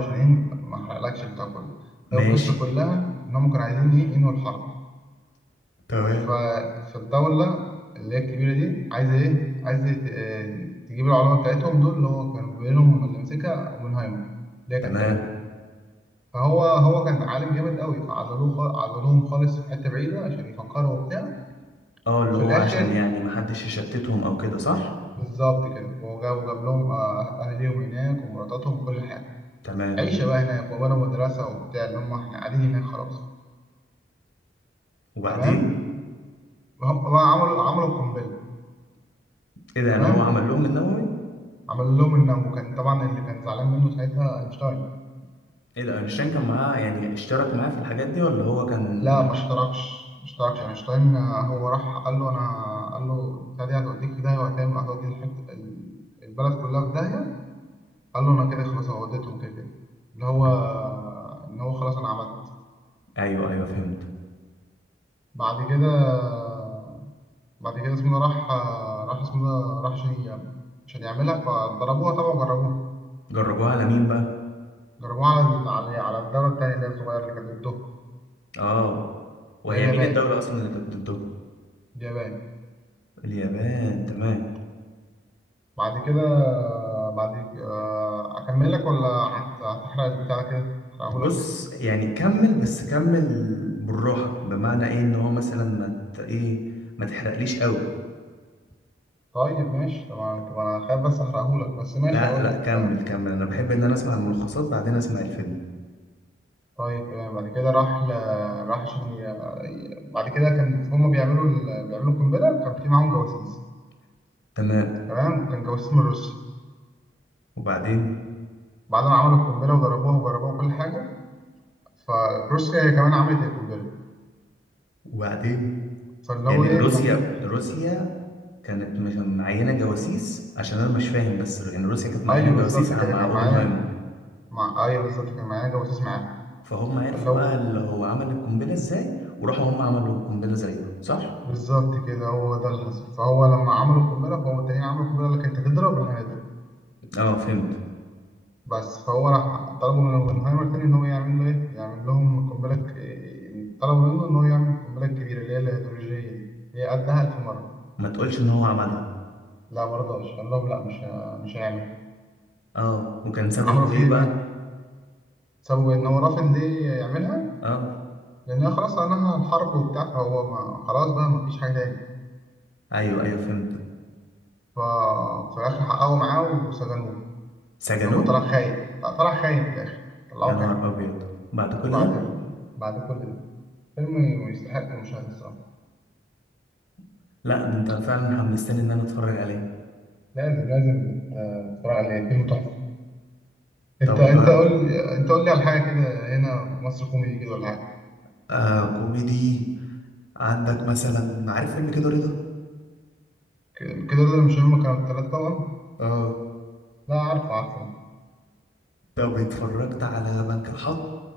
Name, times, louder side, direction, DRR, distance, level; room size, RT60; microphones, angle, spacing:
voice 1, 0.0-1.7 2.1-4.6 6.3-7.6 8.0-14.2 14.7-15.2 16.3-21.3 22.2-22.9 25.2-29.2 29.9-33.1 35.3-35.7 36.8-38.4 39.9-40.3 41.7-44.8 49.0-55.9 56.2-57.3 58.1-59.7 60.1-62.3 65.3-67.0 67.6-70.5 70.9-72.8 75.0-77.8 79.7-80.2 81.9-82.4 85.8-91.3 99.3-102.9 106.8-113.5 115.1-116.3 118.9-121.1 122.1-123.9 126.3-127.2 132.3-133.7 134.5-136.3 137.1-137.5 141.4-146.4 148.7-156.4 156.7-157.6 159.7-161.9 163.6-164.3 165.7-167.5 168.5-172.0 174.8-177.2 178.0-180.0 180.3-180.8 181.9-182.4 182.8-183.4 184.0-185.6 190.3-192.7 194.0-197.8 203.8-205.7 207.1-207.9, equal, 5° right, 5 dB, 4.0 m, -23 dB
voice 2, 2.1-2.5 5.9-6.3 14.8-15.2 22.1-24.9 29.6-30.0 35.2-35.7 39.8-41.1 45.8-49.2 63.2-63.9 73.3-74.3 78.5-79.0 79.6-81.2 83.2-84.4 91.1-96.6 97.0-97.8 102.1-105.5 114.6-114.9 117.6-118.1 125.1-125.7 126.5-127.2 127.4-128.1 128.6-133.8 136.7-139.1 139.4-141.3 147.1-147.7 158.0-159.0 162.7-164.3 167.6-167.9 172.9-173.7 177.8-178.3 180.4-181.1 181.5-182.1 187.4-189.6 194.1-194.5 198.5-199.7 200.4-202.3 206.0-206.3 209.2-210.9, left 1 dB, 80° left, 5 dB, 5.3 m, -24 dB
27.0 x 25.0 x 6.7 m, 1.5 s
head